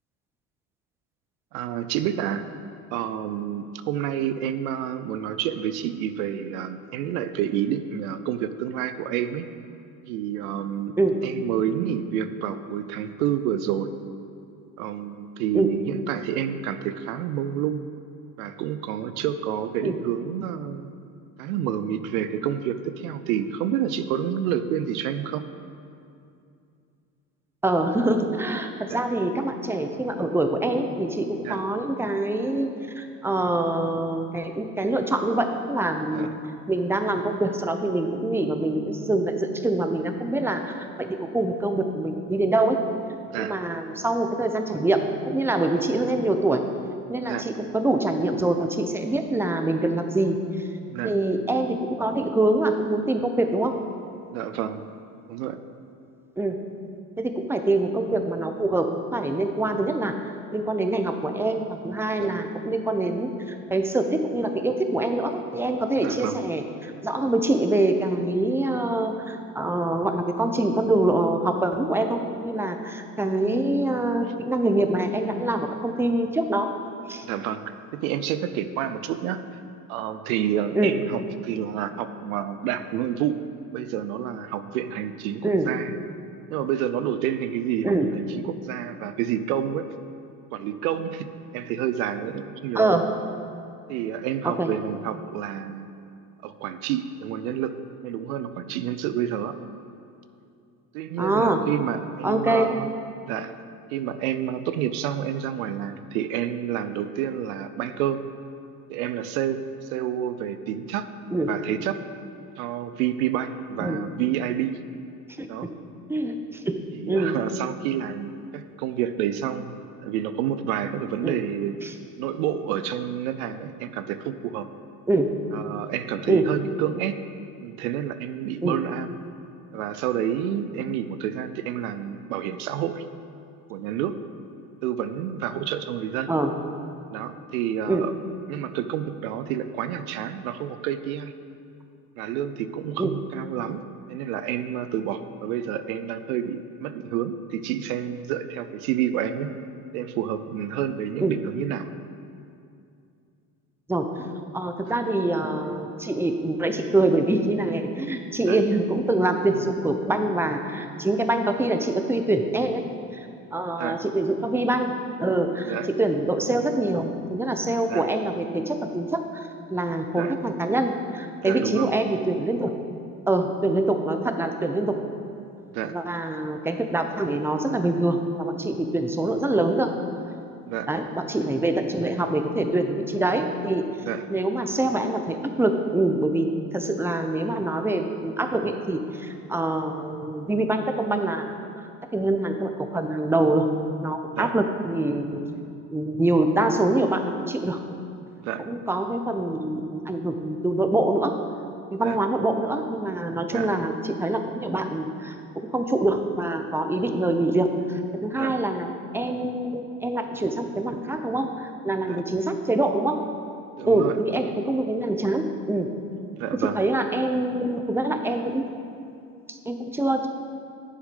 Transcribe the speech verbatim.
À, chị Bích à, ờm, hôm nay em ờ, muốn nói chuyện với chị về ờ, em nghĩ là về ý định ờ, công việc tương lai của em ấy. Thì ờm, Ừ, em mới nghỉ việc vào cuối tháng tư vừa rồi. Ờm, thì ừ, hiện tại thì em cảm thấy khá là mông lung và cũng có chưa có cái định ừ. hướng ờ, khá là mờ mịt về cái công việc tiếp theo, thì không biết là chị có những lời khuyên gì cho em không? Ờ, thật Dạ, ra thì các bạn trẻ khi mà ở tuổi của em ấy, thì chị cũng dạ, có những cái ờ, cái cái lựa chọn như vậy, tức là dạ, mình đang làm công việc, sau đó thì mình cũng nghỉ và mình cứ dừng lại giữa chừng và mình đang không biết là vậy thì cuối cùng thì công việc của mình đi đến đâu ấy. Nhưng dạ, mà sau một cái thời gian trải nghiệm, tất nhiên là bởi vì chị hơn em nhiều tuổi nên là chị dạ, cũng có đủ trải nghiệm rồi và chị sẽ biết là mình cần làm gì. dạ, Thì em thì cũng có định hướng là cũng muốn tìm công việc đúng không? dạ vâng, đúng rồi. Ừ. Thế thì cũng phải tìm một công việc mà nó phù hợp, cũng phải liên quan, thứ nhất là liên quan đến ngành học của em, và thứ hai Dạ, là cũng liên quan đến cái sở thích cũng như là cái yêu thích của em nữa. Thì em có thể dạ chia vâng. sẻ rõ hơn với chị về cái ờ, ờ, gọi là cái con trình con đường lộ- học vấn của em không, cũng như là cái ờ, kỹ năng nghề nghiệp mà em đã làm ở các công ty trước đó. Dạ vâng, thế thì em xin phép kể qua một chút nhé. Ờ, thì ờ, Ừ, em học thì là học ờ, Đại học Nội vụ, bây giờ nó là Học viện Hành chính Quốc ừ, gia. Nhưng mà bây giờ nó đổi tên thành cái gì Học viện ừ. Hành chính Quốc gia và cái gì công ấy, quản lý công. Em thấy hơi dài nên em cũng không nhớ được. Ờ, Thì ờ, em học về ok. ngành học là ở quản trị nguồn nhân lực, hay đúng hơn là quản trị nhân sự bây giờ á. Tuy nhiên là À, khi mà em ok. ờ, dạ khi mà em ờ, tốt nghiệp xong em ra ngoài làm thì em làm đầu tiên là banker, thì em là sale sale về tín chấp và Ừ, thế chấp cho vê pê Bank và ừ, vê i bê đó. Thì ừ, à, sau khi làm các công việc đấy xong, tại vì nó có một vài các cái vấn đề ừ, nội bộ ở trong ngân hàng ấy, em cảm thấy không phù hợp. ừ, Ờ, em cảm thấy hơi ừ, bị cưỡng ép, thế nên là em bị ừ, burn out. Và sau đấy em nghỉ một thời gian thì em làm bảo hiểm xã hội của nhà nước, tư vấn và hỗ trợ cho người dân ờ, đó. Thì ờ, ừ, nhưng mà cái công việc đó thì lại quá nhàm chán, nó không có ca pê i và lương thì cũng ừ. không cao lắm, thế nên là em ờ, từ bỏ, và bây giờ em đang hơi bị mất định hướng. Thì chị xem dựa theo cái xê vê của em nhé, thì em phù hợp ừ, hơn với những Ừ. định hướng như nào? Rồi, ờ, thực ra thì ờ, chị vừa nãy chị cười bởi vì như này, chị Dạ, cũng từng làm tuyển dụng của banh, và chính cái banh có khi là chị có tuy tuyển em ấy. Ờ, dạ, chị tuyển dụng cho VBank. Ừ, dạ, chị tuyển đội sale rất nhiều. Thứ nhất là sale của dạ, em là về thế chấp và tín chấp, là khối khách dạ, hàng cá nhân. Cái dạ vị đúng trí của rồi. em thì tuyển liên tục. Ờ, tuyển liên tục, nói thật là tuyển liên tục. Dạ, Và cái việc đào thải nó rất là bình thường, và bọn chị thì tuyển số lượng rất lớn cơ. dạ, Đấy, bọn chị phải về tận trường đại học để có thể tuyển cái vị trí đấy. Thì dạ, nếu mà sale mà em cảm thấy áp lực, ừ, bởi vì thật sự là nếu mà nói về áp lực ấy, thì uh, vê pê Bank, Techcombank là các cái ngân hàng thương mại cổ phần hàng đầu rồi, nó cũng áp dạ, lực. Thì nhiều đa số nhiều bạn nó không chịu được, dạ, cũng có cái phần ảnh hưởng từ nội bộ nữa, cái văn dạ, hóa nội bộ nữa. Nhưng mà nói chung dạ, là chị thấy là cũng nhiều bạn cũng không trụ được và có ý định rời nghỉ việc. Cái thứ hai dạ, là em em lại chuyển sang một cái mảng khác đúng không, là làm về dạ chính sách chế độ đúng không? Ừ, đúng rồi. thì em lại thấy công việc ấy nhàm chán. Ừ, Dạ thì chị vâng. thấy là em, thực ra là em cũng em cũng chưa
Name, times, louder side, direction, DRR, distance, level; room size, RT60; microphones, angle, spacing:
voice 1, 1.5-2.5 2.9-9.5 10.0-11.0 11.2-13.9 14.8-17.8 18.4-20.9 21.4-25.5 28.9-29.0 31.4-31.6 36.1-36.3 43.3-43.6 47.2-47.5 50.9-51.2 54.3-54.8 55.3-55.6 62.2-62.4 66.0-66.4 77.2-79.4 79.9-83.4 83.7-85.9 86.5-89.9 90.5-93.1 93.9-95.9 96.4-97.8 98.0-99.6 100.9-102.9 103.2-103.5 103.9-108.2 108.9-111.1 111.3-112.0 112.6-114.8 115.5-115.7 116.9-121.8 122.2-124.7 125.5-127.1 127.6-129.1 129.7-133.0 133.7-134.2 134.8-136.3 137.1-138.1 138.5-141.3 142.2-143.8 144.1-149.5 149.9-151.9 154.9-155.0 158.4-158.6 163.8-164.0 165.7-165.9 167.9-168.1 170.1-170.3 171.4-171.9 175.7-176.0 180.7-180.9 184.0-184.3 194.3-194.5 198.4-198.6 202.0-202.2 203.5-203.7 208.3-208.6 212.1-212.2 213.8-214.2 216.4-216.8, right 10 dB, 85° right, 11 dB, 0.6 m, -29 dB
voice 2, 27.6-32.7 32.9-36.3 36.7-41.1 41.3-42.8 43.4-46.6 47.1-50.7 51.0-53.7 56.4-56.6 57.2-60.1 60.5-76.7 77.1-77.2 80.7-80.9 85.4-85.7 87.8-88.1 92.7-93.1 94.4-94.7 101.2-101.6 102.2-102.7 111.3-111.5 113.8-114.0 115.4-115.5 116.1-116.8 117.1-117.4 121.2-121.4 121.8-121.9 125.1-125.3 126.3-126.5 128.6-128.7 136.3-136.5 137.9-138.0 143.0-143.1 151.2-151.3 153.9-154.3 154.5-162.8 163.5-164.9 165.2-172.7 173.3-175.0 175.9-180.1 180.9-183.9 184.3-191.6 192.1-193.7 194.0-195.5 195.9-197.8 198.6-201.4 201.9-213.2 213.8-215.9 216.7-218.6 219.5-220.3, right 2 dB, 5° right, 6 dB, 0.8 m, -25 dB
9.6 x 7.4 x 5.3 m, 2.5 s
hypercardioid pair, 80°, 42 cm